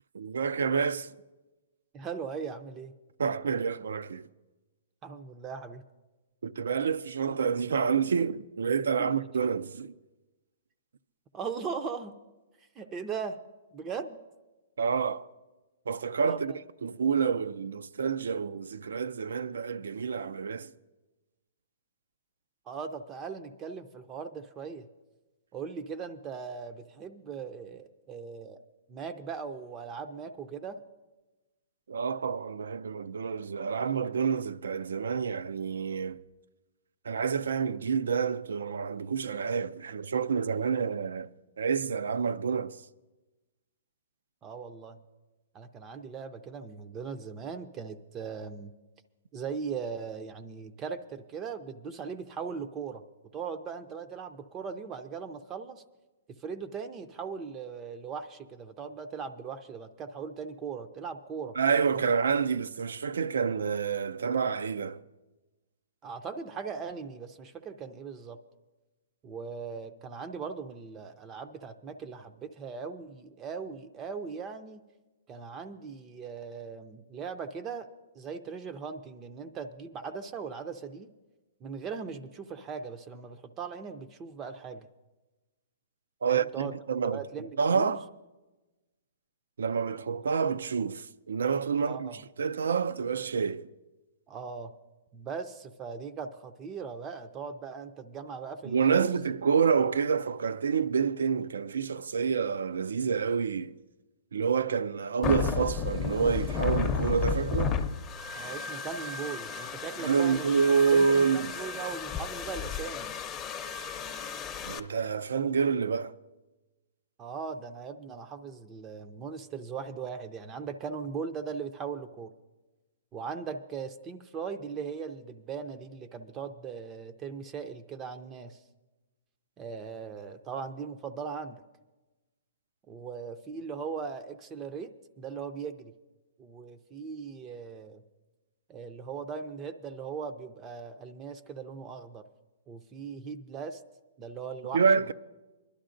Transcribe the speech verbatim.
ازيك يا باسم؟ هلو، اي عامل ايه؟ عامل ايه؟ اخبارك ايه؟ الحمد لله يا حبيبي. كنت بقلب في شنطة قديمة عندي، لقيت ألعاب ماكدونالدز. الله، ايه ده؟ بجد؟ اه، فافتكرت بقى طب الطفولة والنوستالجيا وذكريات زمان بقى الجميلة يا عم باسم. اه طب تعالى نتكلم في الحوار ده شوية. قول لي كده، انت بتحب آه، آه، ماك بقى والعاب ماك وكده؟ اه طبعا بحب ماكدونالدز، ألعاب ماكدونالدز بتاعت زمان يعني. أنا عايز أفهم الجيل ده، انتوا ما عندكوش ألعاب، احنا شفنا زمان عز ألعاب ماكدونالدز. اه والله، انا كان عندي لعبة كده من ماكدونالدز زمان، كانت آم، زي آه، يعني كاركتر كده بتدوس عليه بيتحول لكورة، وتقعد بقى انت بقى تلعب بالكورة دي، وبعد كده لما تخلص تفرده تاني يتحول ل- لوحش كده، فتقعد بقى تلعب بالوحش ده، بعد كده تحوله تاني كورة، تلعب كورة. أيوة كان عندي، بس مش فاكر كان آه، تبع ايه ده. اعتقد حاجة انمي، بس مش فاكر كان ايه بالظبط. وكان عندي برضو من الالعاب بتاعت ماك اللي حبيتها قوي قوي قوي يعني. كان عندي آم، لعبة كده زي تريجر هانتنج، ان انت تجيب عدسة، والعدسة دي من غيرها مش بتشوف الحاجة، بس لما بتحطها على عينك بتشوف بقى الحاجة. اه فاهم؟ يعني تقعد انت لما انت بقى تلم الكيوز. بتحطها لما بتحطها بتشوف، انما طول ما انت مش اه حطيتها ما بتبقاش شايف. اه بس فدي كانت خطيرة بقى، تقعد بقى انت تجمع بقى في بمناسبة الكيوز. الكورة وكده فكرتني ببنتين، كان في شخصية لذيذة قوي، اللي هو كان أبيض في أصفر، اللي هو يتحول للكورة ده، فاكره؟ اه اسمه كانون بوي، انت شكلك بقى من بنتن كانون بوي بقى ومن حافظ بقى الاسامي. انت فان جيرل بقى. اه ده انا يا ابني انا حافظ المونسترز واحد واحد يعني. عندك كانون بول ده ده اللي بيتحول لكورة، وعندك ستينك فلاي دي اللي هي الدبانة دي اللي كانت بتقعد آه، ترمي سائل كده على الناس. آه طبعا دي المفضلة عندك. وفي اللي هو اكسلريت ده اللي هو بيجري. وفي آه اللي هو دايموند هيد ده اللي هو بيبقى الماس كده لونه اخضر. وفي هيت بلاست ده اللي هو في الوحش واحد اللي كان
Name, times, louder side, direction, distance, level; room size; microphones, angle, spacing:
voice 1, 0.1-1.1 3.2-4.3 6.4-9.9 14.8-15.3 15.9-16.5 16.8-20.7 31.9-36.2 37.1-41.3 41.6-42.8 61.6-65.0 86.2-87.2 87.6-88.1 89.6-93.7 98.7-103.7 104.3-107.9 110.0-111.5 114.6-116.1 144.7-145.1, right 6 dB, 85° right, 0.4 m, -28 dB
voice 2, 1.9-2.9 5.0-5.8 9.0-9.1 11.3-12.1 12.8-13.4 13.7-14.2 16.3-16.6 22.7-24.9 25.5-28.6 28.9-30.8 44.4-45.0 45.5-48.7 49.3-53.0 53.3-55.8 56.4-61.6 62.5-62.6 66.0-68.4 69.2-74.8 75.3-77.9 78.1-81.1 81.6-84.9 86.3-86.8 87.0-88.0 91.8-92.2 94.3-94.7 95.1-99.2 108.4-110.6 110.9-113.1 117.2-122.3 123.1-128.6 129.6-131.6 132.9-134.9 135.2-135.9 136.4-138.0 138.7-142.2 142.7-143.8 144.2-144.8, right 6 dB, 20° right, 0.5 m, -39 dB
sound 1, 105.2-114.8, left 6 dB, 20° left, 0.7 m, -33 dB
25.5 x 11.5 x 2.5 m
hypercardioid pair, 150°, 0 cm